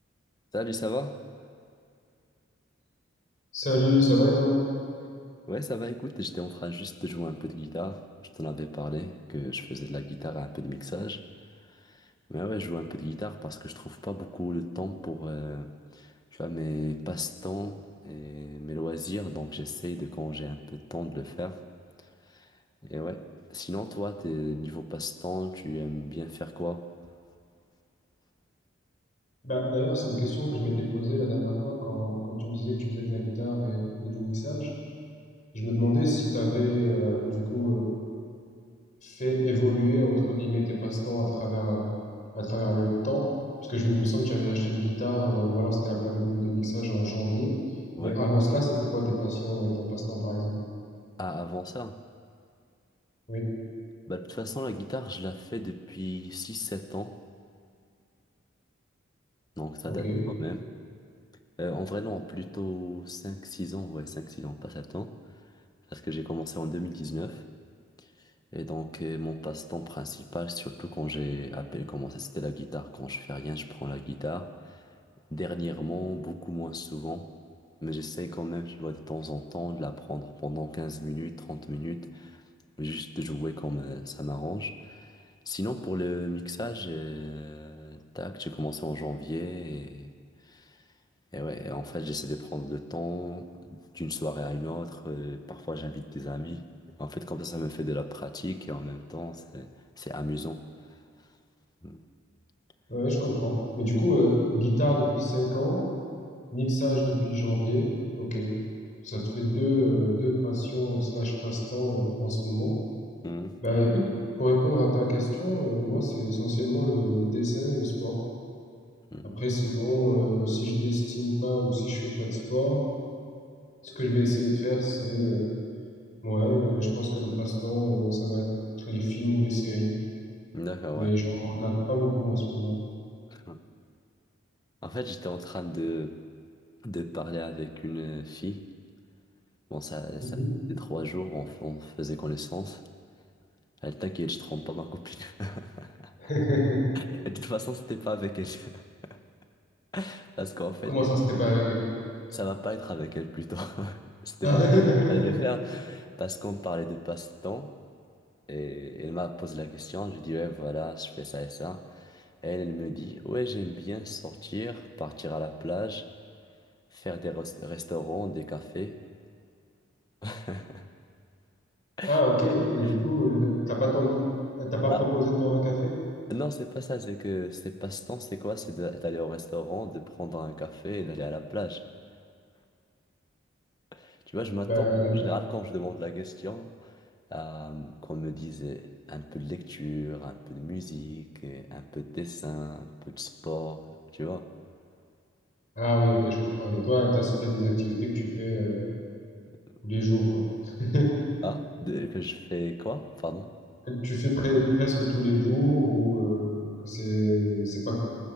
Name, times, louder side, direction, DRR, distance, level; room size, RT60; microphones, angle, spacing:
voice 1, 0.5-1.2 5.5-11.2 11.7-21.6 22.3-22.5 22.8-26.9 48.0-48.2 51.2-52.0 54.1-57.2 59.6-60.1 60.4-60.7 61.6-65.1 65.9-67.4 68.0-74.9 75.3-77.3 77.8-82.4 82.8-85.2 85.5-90.1 90.4-90.8 91.3-96.7 97.0-100.7 101.8-102.0 113.2-113.6 119.1-119.4 130.5-131.1 133.3-133.6 134.8-136.2 136.8-138.6 139.7-140.4 140.7-142.8 143.8-146.1 146.9-149.2 149.9-151.0 152.3-154.6 155.1-157.7 158.5-166.1 166.9-169.0 170.2-170.9 172.0-172.2 172.8-172.9 174.9-175.0 176.3-181.9 183.9-187.0 187.3-194.5 201.4-203.5, left 1 dB, 20° left, 8 dB, 1.2 m, -35 dB
voice 2, 3.5-4.6 29.4-34.7 35.5-37.9 39.0-41.8 42.3-43.3 43.7-47.6 48.0-50.5 53.3-53.5 59.9-60.2 102.9-105.8 106.5-108.5 109.0-112.8 113.6-114.0 114.4-118.2 119.4-122.8 123.8-125.5 126.2-128.5 128.9-130.0 130.9-132.8 140.2-140.5 146.2-146.9 150.9-151.8 154.4-155.2 172.1-174.3 174.6-176.0 184.7-185.1 195.8-198.9 199.8-201.2 203.8-208.0, equal, 35° left, -1 dB, 6.4 m, -26 dB
29.5 x 22.0 x 7.5 m, 2.3 s
head